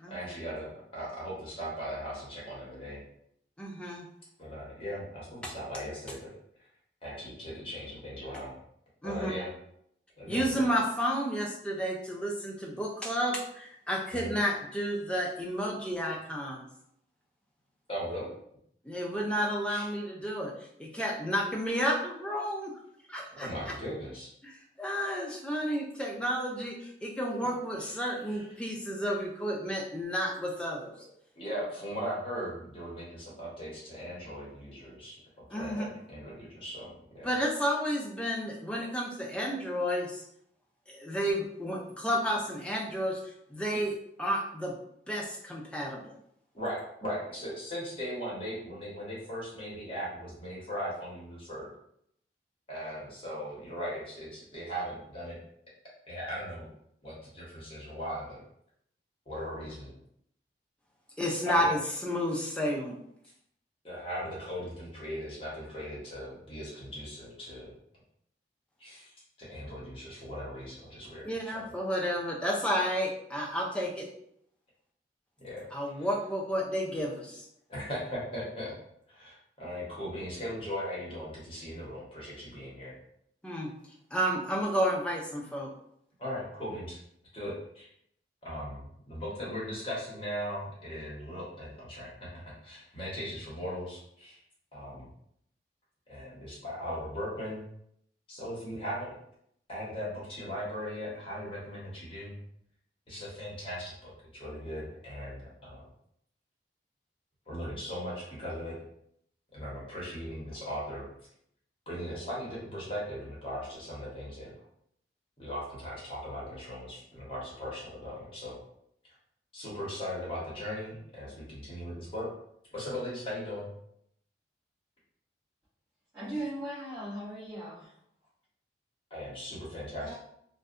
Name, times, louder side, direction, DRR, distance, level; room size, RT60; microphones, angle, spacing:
voice 1, 0.1-3.0 4.4-6.3 7.0-8.5 9.0-9.5 10.1-10.7 14.1-14.3 17.9-18.3 19.7-19.9 23.3-24.3 27.4-27.5 27.7-28.5 31.3-35.2 35.5-37.3 43.7-43.8 46.5-51.7 52.7-55.4 56.1-56.7 57.0-58.4 59.3-59.9 61.4-61.8 63.8-67.7 68.8-69.1 69.4-71.5 75.4-76.1 77.7-78.7 79.1-83.0 86.2-87.0 87.3-87.9 88.4-94.4 94.7-95.1 96.1-97.6 98.3-99.1 99.7-102.4 103.1-105.8 107.5-108.7 109.5-111.1 111.9-114.5 115.4-118.6 119.0-119.1 119.5-122.3 122.7-123.7 129.1-130.1, equal, 30° left, -6 dB, 0.9 m, -38 dB
voice 2, 3.6-4.1 9.0-9.3 10.3-16.6 18.9-20.5 20.8-22.7 23.1-23.5 24.4-24.5 24.8-30.9 35.5-35.8 37.2-40.2 40.9-43.9 44.2-44.7 45.1-46.1 61.2-63.0 71.2-74.1 75.7-77.5 83.4-83.7 84.1-85.7, equal, 5° left, -1 dB, 0.3 m, -31 dB
voice 3, 126.1-127.9 130.0-130.1, right 1 dB, 20° right, -15 dB, 1.1 m, -38 dB
2.6 x 2.1 x 2.4 m, 0.73 s
head